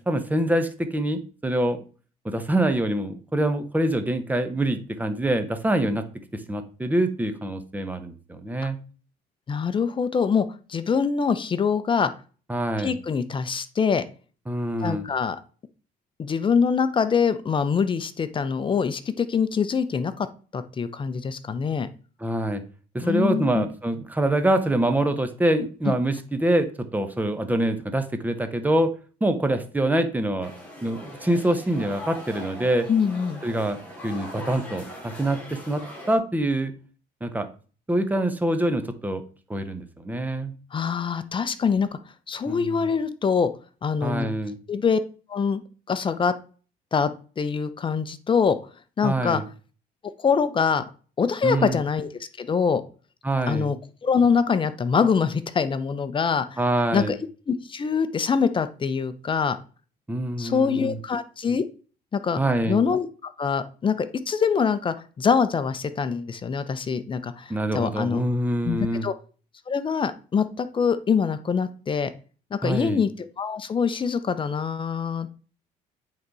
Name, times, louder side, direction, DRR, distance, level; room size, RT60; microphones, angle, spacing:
voice 1, 0.0-1.8 2.2-6.0 6.3-8.8 12.5-12.9 14.5-15.0 22.2-22.6 22.9-28.9 29.2-30.5 30.8-32.9 33.4-36.7 37.2-37.5 37.9-39.2 39.5-40.5 42.5-42.9 44.0-44.6 49.0-49.4 51.4-51.8 53.2-53.7 56.6-57.1 60.1-61.0 62.4-62.8 67.5-69.1 72.6-73.0, right 1 dB, 10° right, 8 dB, 1.0 m, -25 dB
voice 2, 9.5-12.1 12.8-14.0 14.8-15.4 16.2-20.3 20.5-21.9 23.0-23.6 32.9-33.5 40.7-41.9 42.3-43.5 43.8-44.3 44.7-45.0 45.3-45.6 45.9-46.3 46.9-48.6 49.0-49.4 50.2-50.8 51.2-52.1 52.4-52.8 53.5-53.8 54.0-56.6 56.9-57.2 57.5-59.6 60.4-61.6 62.1-62.4 62.7-68.2 68.6-69.1 69.7-72.1 72.5-75.3, left 6 dB, 30° left, 12 dB, 0.7 m, -24 dB
sound 1, 30.4-36.2, left 1 dB, 10° left, 3.6 m, -41 dB
8.5 x 4.0 x 4.7 m, 0.38 s
cardioid pair, 110°, 17 cm